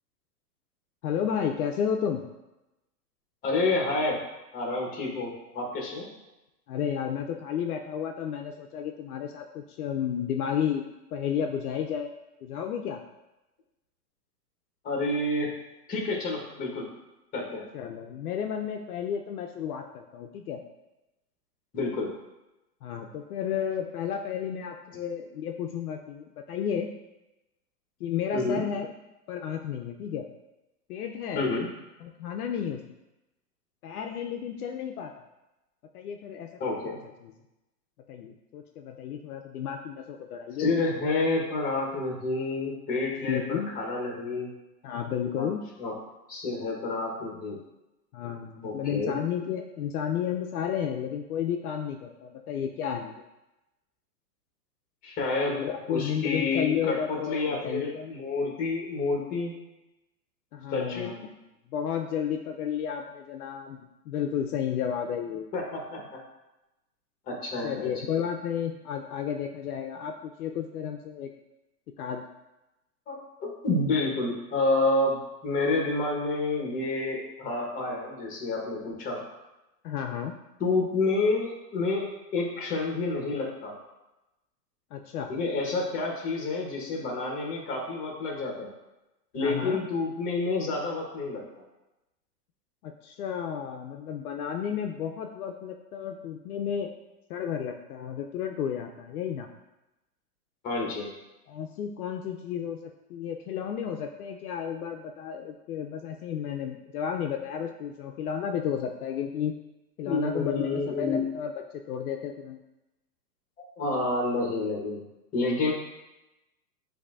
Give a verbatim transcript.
Hello भाई, कैसे हो तुम? अरे हाय। आराम ठीक हूँ। आप कैसे हो? अरे यार, मैं तो खाली बैठा हुआ था। मैंने सोचा कि तुम्हारे साथ कुछ अम, दिमागी पहेलियां बुझाई जाए। बुझाओगे क्या? अरे ठीक है, चलो बिल्कुल करते हैं। चलो, मेरे मन में एक पहेली है तो मैं शुरुआत करता हूँ, ठीक है? बिल्कुल। हाँ, तो फिर अ, पहला पहेली मैं आपसे ये पूछूंगा कि बताइए कि मेरा सर हम्म है पर आंख नहीं है, ठीक है? पेट है हम्म। पर खाना नहीं है उसमें। पैर है लेकिन चल नहीं पाता। बताइए फिर ऐसा ओके। कौन सा चीज़ है? बताइए, सोच के बताइए, थोड़ा सा दिमाग की नसों को दौड़ाइए। सिर है पर आंख नहीं, पेट है पर जी। खाना नहीं। हाँ, बिल्कुल। अच्छा। सिर है पर आंख नहीं। हाँ, मतलब ओके। इंसानी के इंसानी अंग सारे हैं लेकिन कोई भी काम नहीं करता। बताइए क्या है वो? शायद अगर आपको हिंट उसकी विंट चाहिए होगा तो कठपुतली या फिर बताइएगा। मूर्ति। मूर्ति। स्टैचू। हाँ, बहुत जल्दी पकड़ लिया आपने जनाब। बिल्कुल सही जवाब है ये। अच्छा है, चलिए, कोई चलो। बात नहीं। आ, आगे देखा जाएगा। आप पूछिए कुछ फिर हमसे एक एक आध। बिल्कुल। अ, मेरे दिमाग में ये आ, आया जैसे आपने पूछा। हाँ हाँ। टूटने में एक क्षण भी नहीं लगता। अच्छा। ठीक है, ऐसा क्या चीज है जिसे बनाने में काफी वक्त लग जाता है हाँ हाँ। लेकिन टूटने में ज्यादा वक्त नहीं लगता। अच्छा, मतलब बनाने में बहुत वक्त लगता है और टूटने में क्षण भर लगता है, मतलब तुरंत टूट जाता है, यही ना? हाँ जी। ऐसी कौन सी चीज हो सकती है? खिलौने हो सकते हैं क्या? एक बार बता के बस ऐसे ही, मैंने जवाब नहीं बताया, बस पूछ रहा हूँ। खिलौना भी तो हो सकता है क्योंकि खिलौना को बनने में समय हम्म, लगता है और बच्चे तोड़ देते हैं तुरंत। आ, नहीं नहीं, लेकिन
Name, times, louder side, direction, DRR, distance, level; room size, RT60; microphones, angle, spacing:
voice 1, 1.0-2.3 6.7-10.8 11.1-12.1 12.4-13.0 17.7-20.6 22.8-26.9 28.0-28.9 29.3-30.3 30.9-31.4 32.0-32.8 33.8-35.1 35.9-36.5 36.8-36.9 37.2-37.3 38.1-40.7 43.2-43.7 44.8-45.6 48.1-53.2 55.5-58.1 60.5-61.3 61.7-65.5 67.6-71.3 72.0-72.2 79.8-80.3 84.9-85.3 89.4-89.8 92.8-96.9 97.3-99.5 101.5-109.5 110.0-112.6, left 8 dB, 65° left, 4 dB, 0.5 m, -32 dB
voice 2, 3.4-4.2 4.5-6.1 14.8-15.5 15.9-16.8 17.3-17.6 21.7-22.1 28.3-28.6 31.3-31.7 36.6-37.0 40.6-44.5 45.4-45.5 45.8-45.9 46.3-47.6 48.6-49.2 55.0-59.5 60.7-61.1 65.5-66.0 67.3-67.9 73.1-75.2 75.4-79.2 80.6-82.1 82.3-83.7 85.3-88.7 89.3-91.6 100.6-101.1 110.0-111.2 113.8-115.0 115.3-115.7, left 3 dB, 15° left, -1 dB, 1.0 m, -29 dB
7.9 x 2.7 x 2.4 m, 0.98 s
hypercardioid pair, 145°, 49 cm